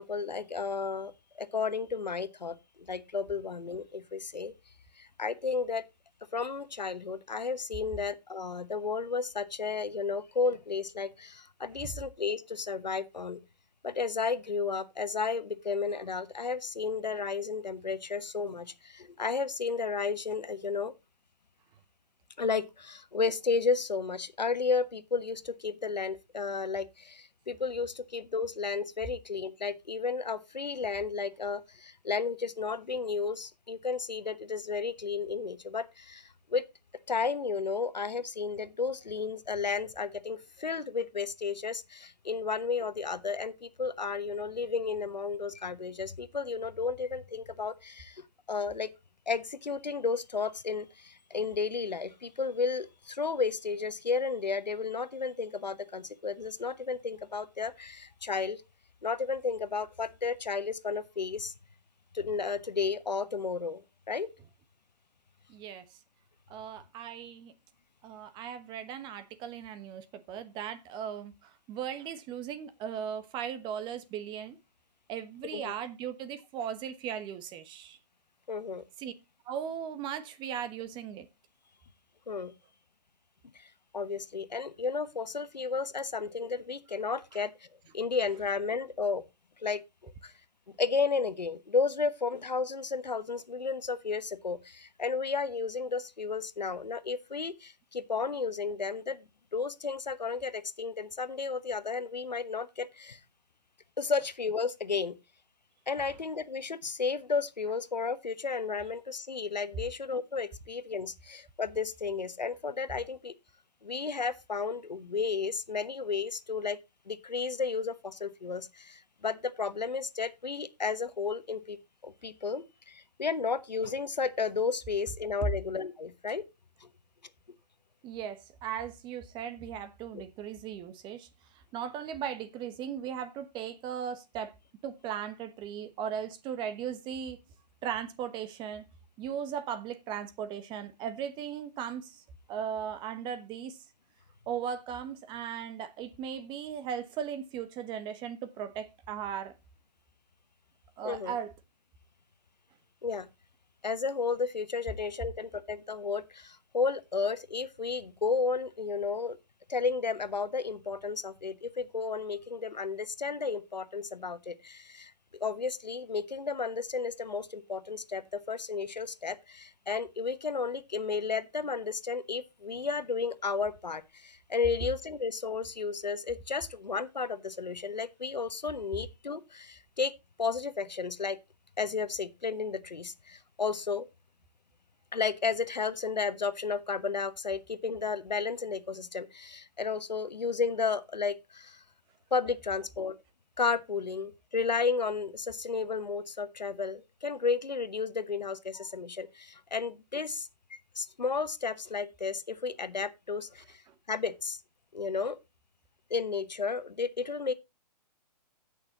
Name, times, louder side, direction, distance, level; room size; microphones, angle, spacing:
voice 1, 0.0-4.5 5.0-5.8 6.3-13.4 13.8-20.9 22.4-36.6 37.1-48.9 49.3-58.6 59.0-61.5 62.1-64.3 75.5-75.7 78.5-78.8 82.3-82.5 83.5-83.7 83.9-87.7 87.9-89.2 89.6-90.3 90.7-99.2 99.5-103.2 104.0-105.2 105.9-113.3 113.8-116.8 117.1-121.8 122.0-126.5 126.8-126.9 130.1-130.2 151.0-151.4 153.0-153.3 153.8-159.4 159.7-165.1 165.4-180.1 180.4-181.4 181.8-184.1 185.1-191.8 192.3-193.2 193.6-203.8 204.1-204.6 204.9-205.4 206.1-207.5, left 5 dB, 90° left, 1.2 m, -33 dB
voice 2, 65.5-65.8 66.5-67.5 68.0-74.6 75.1-78.0 79.0-79.1 79.5-81.3 106.0-106.1 128.0-134.5 134.8-137.4 137.8-138.8 139.2-143.8 144.5-149.5 151.0-151.5 203.9-204.0, right 8 dB, 20° right, 1.1 m, -37 dB
16.5 x 6.6 x 2.9 m
hypercardioid pair, 135°, 21 cm